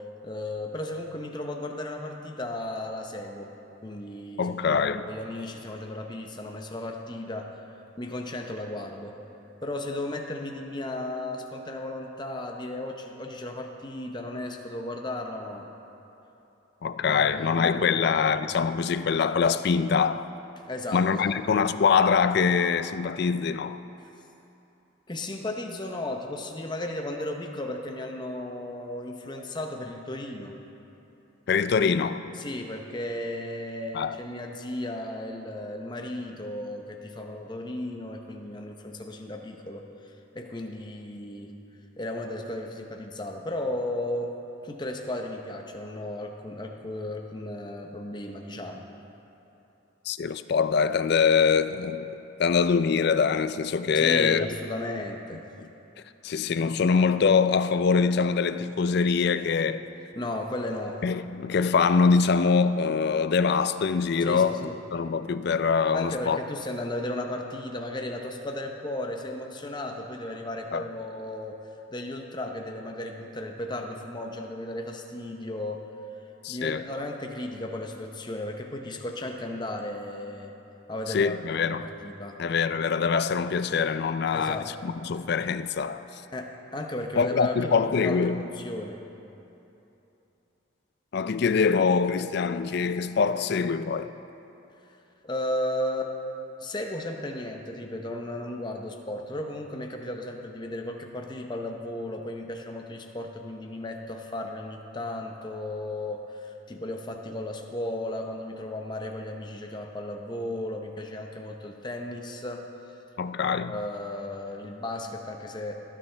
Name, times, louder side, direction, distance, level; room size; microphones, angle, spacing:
voice 1, 0.2-3.5 3.8-7.6 8.0-9.2 9.6-15.7 17.1-18.2 20.7-21.3 25.1-30.5 32.4-41.5 42.0-44.3 44.6-48.9 53.9-55.4 60.1-61.0 64.2-64.8 65.9-71.6 71.9-75.8 76.5-80.5 80.9-82.4 84.3-84.7 86.3-89.0 95.2-112.6 113.7-115.7, left 1 dB, 20° left, 0.7 m, -35 dB
voice 2, 4.4-5.1 16.8-20.3 20.9-23.8 31.5-32.2 33.9-34.2 50.1-52.1 52.4-54.5 56.2-59.9 61.0-66.4 70.7-70.9 76.4-76.8 81.1-81.9 82.4-86.0 87.2-88.5 91.1-94.1 113.2-113.8, left 5 dB, 50° left, 0.3 m, -24 dB
18.5 x 9.9 x 3.3 m
head